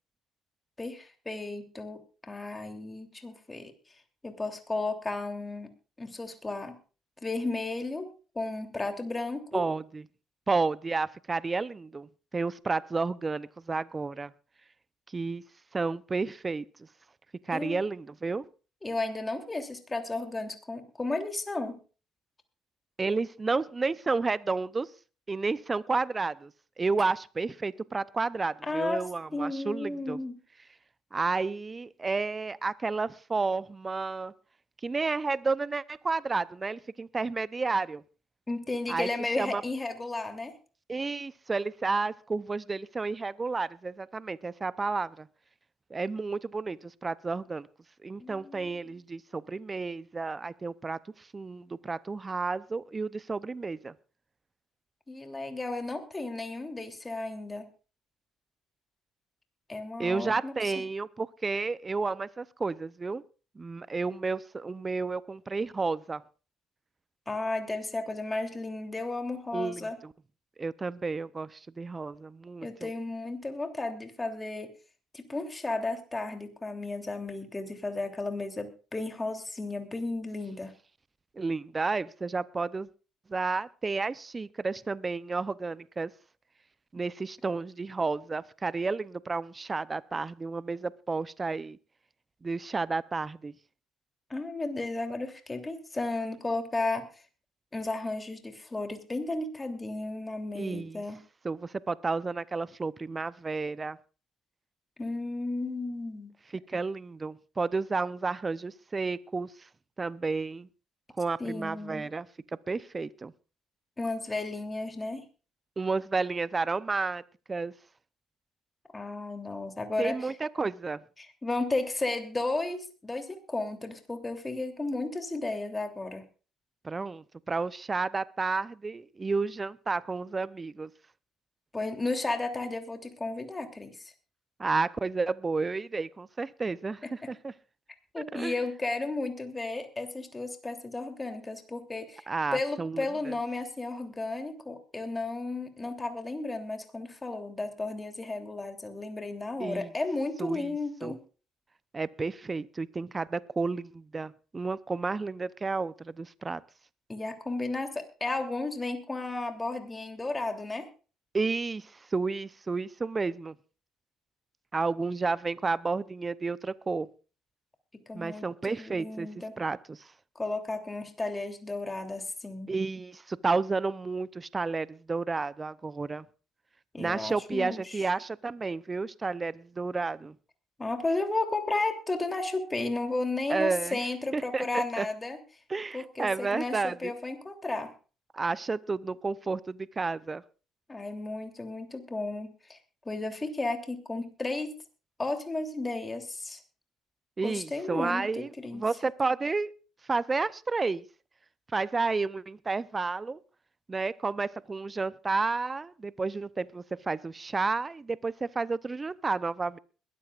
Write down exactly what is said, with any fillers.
Perfeito. Aí, deixa eu ver. Eu posso colocar um, um sousplá vermelho com um prato branco. Pode, pode, ah, ficaria lindo. Tem os pratos orgânicos agora, que são perfeitos. Ficaria Eu, lindo, viu? eu ainda não vi esses pratos orgânicos. Com, como eles são? Eles não nem são redondos e nem são quadrados. Eu acho perfeito o prato quadrado, viu? Ah, Eu amo, acho lindo. sim. Aí é aquela forma que nem é redonda nem é quadrado, né? Ele fica intermediário. Entendi que Aí ele é se meio irre- chama irregular, né? isso, eles, as curvas dele são irregulares, exatamente, essa é a palavra. É muito bonito os pratos orgânicos. Então tem Hum. eles de sobremesa, aí tem o prato fundo, o prato raso e o de sobremesa. Que legal. Eu não tenho nenhum desse ainda. É uma Eu já ótima opção. tenho porque eu amo essas coisas, viu? Hum, Eu, o meu, o meu eu comprei rosa. Ai, deve ser a coisa mais linda. Eu amo rosa. Lindo. Eu também, eu gosto de rosa, Eu muito. tenho muita vontade de fazer tipo um chá da tarde com as minhas amigas e fazer aquela mesa bem rosinha, bem linda. Linda. Aí você já pode usar. Tem as xícaras também orgânicas nesses tons de rosa. Ficaria lindo para um chá da tarde, uma mesa posta aí de chá da tarde. Ai, meu Deus, agora eu fiquei pensando, colocar uns arranjos de flores bem delicadinho na mesa. Isso. Você pode estar usando aquela flor primavera. Hum, Fica lindo. Pode usar uns arranjos secos também com a sim. primavera. Fica perfeito. Umas velhinhas, né? Umas velinhas aromáticas. Ai, nossa, Tem agora muita coisa. vão ter que ser dois, dois encontros, porque eu fiquei com muitas ideias agora. Pronto, para o chá da tarde e o jantar com os amigos. Pois no chá da tarde eu vou te convidar, Cris. Ah, coisa boa, eu irei, com certeza. E eu quero muito ver essas duas peças orgânicas, porque Ah, pelo, são pelo lindas. nome assim orgânico, eu não não estava lembrando, mas quando falou das bordinhas irregulares, eu lembrei na hora. É muito Isso, isso. lindo. É perfeito. E tem cada cor linda. Uma cor mais linda do que a outra dos pratos. E a combinação, é alguns vêm com a bordinha em dourado, né? Isso, isso, isso mesmo. Alguns já vêm com a bordinha de outra cor. Fica Mas são muito perfeitos esses linda. pratos. Colocar com uns talheres dourados assim. Isso, tá usando muito os talheres dourados agora. Eu Na acho Shopee a gente luxo. acha também, viu? Os talheres dourados. Ah, pois eu vou comprar tudo na Shopee. Não vou nem no É, centro procurar nada, porque eu é sei que na Shopee eu verdade. vou encontrar. Acha tudo no conforto de casa. Ai, muito, muito bom. Pois eu fiquei aqui com três ótimas ideias. Gostei Isso, muito, aí Cris. você pode fazer as três. Faz aí um intervalo, né? Começa com um jantar, depois de um tempo você faz o chá e depois você faz outro jantar novamente.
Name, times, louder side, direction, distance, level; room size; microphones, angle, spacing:
voice 1, 0.8-3.7 4.2-5.7 6.0-6.8 7.2-8.1 8.3-9.6 17.5-17.8 18.8-21.8 28.6-29.1 29.3-30.3 38.5-40.5 48.2-48.8 55.1-57.7 59.7-60.8 67.3-70.0 72.6-74.7 75.1-80.7 94.3-97.1 97.7-101.2 105.0-106.3 111.4-112.1 114.0-115.2 118.9-120.3 121.2-126.2 131.7-134.1 138.1-151.2 157.1-160.9 168.1-169.5 170.3-172.7 176.9-178.1 180.8-185.4 185.9-187.9 190.9-192.8 193.0-194.7 195.2-196.6 197.4-198.9, left 2 dB, 20° left, 3.1 m, -33 dB
voice 2, 9.5-10.0 10.5-14.3 15.1-15.4 15.7-16.6 17.5-18.4 23.0-24.9 25.3-26.5 26.8-30.2 31.1-34.3 34.8-38.0 38.9-39.1 39.4-39.6 40.9-45.3 45.9-47.7 48.0-53.9 60.0-63.2 63.6-66.2 69.5-70.1 70.6-72.7 81.4-82.9 83.3-86.1 86.9-91.8 92.4-93.5 100.5-101.0 101.4-104.0 106.5-109.7 110.0-110.7 111.2-112.3 112.7-113.3 115.8-117.2 117.5-117.7 120.0-121.0 126.8-130.9 134.6-137.5 138.2-138.6 142.3-143.4 149.6-149.9 150.4-150.8 151.0-151.1 151.9-156.6 161.3-163.5 164.7-167.1 168.1-169.3 169.6-170.1 172.7-176.2 177.0-180.3 183.5-184.0 184.3-185.1 185.7-187.1 188.3-190.4 197.4-199.7 200.1-201.0 201.7-203.4 203.9-209.8, right 4 dB, 30° right, 0.7 m, -31 dB
22.0 x 14.0 x 2.5 m
hypercardioid pair, 55°, 0 cm